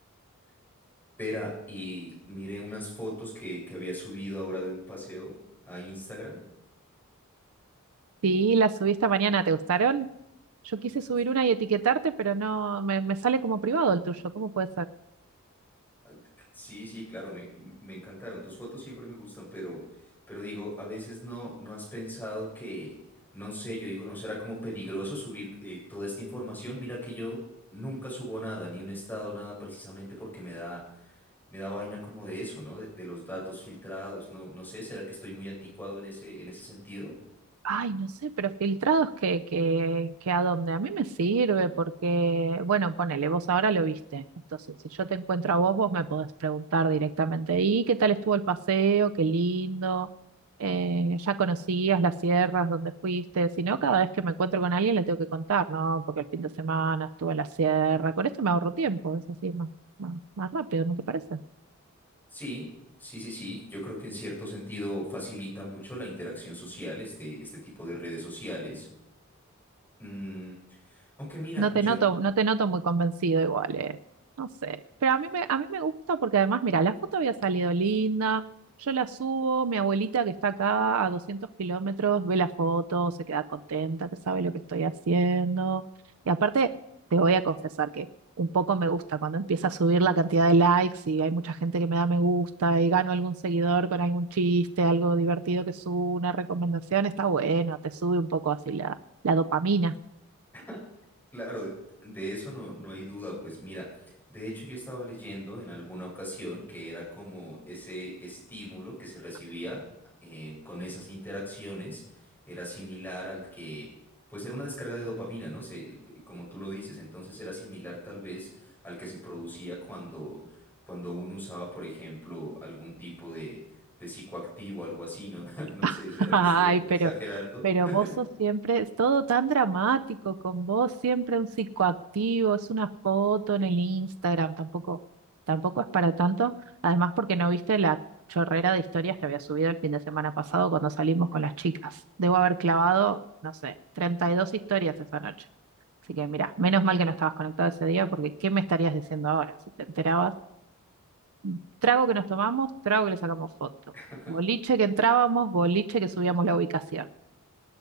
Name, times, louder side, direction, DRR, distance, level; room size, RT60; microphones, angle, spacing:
voice 1, 1.2-5.4 5.7-6.4 16.0-16.2 16.5-19.9 20.3-23.0 23.3-27.4 27.7-31.2 31.5-37.2 62.3-62.7 63.0-68.9 70.0-72.0 100.5-100.8 101.3-104.0 104.3-109.9 110.2-113.9 114.3-116.0 116.3-120.6 120.9-123.6 124.0-126.7 127.0-128.1 153.9-154.4, equal, 10° left, -4 dB, 6.8 m, -38 dB
voice 2, 8.2-10.1 10.6-14.9 37.6-44.2 44.9-50.1 50.6-59.7 60.0-61.4 71.6-74.0 74.4-78.4 78.8-85.8 86.3-86.7 87.1-88.1 88.4-99.0 99.2-99.9 125.8-127.1 127.6-135.0 135.5-136.5 136.8-138.0 138.3-145.3 146.1-149.5 150.0-150.3 151.4-153.7 154.3-157.1, right 4 dB, 80° right, 10 dB, 0.5 m, -26 dB
19.0 x 9.3 x 5.4 m, 0.86 s
head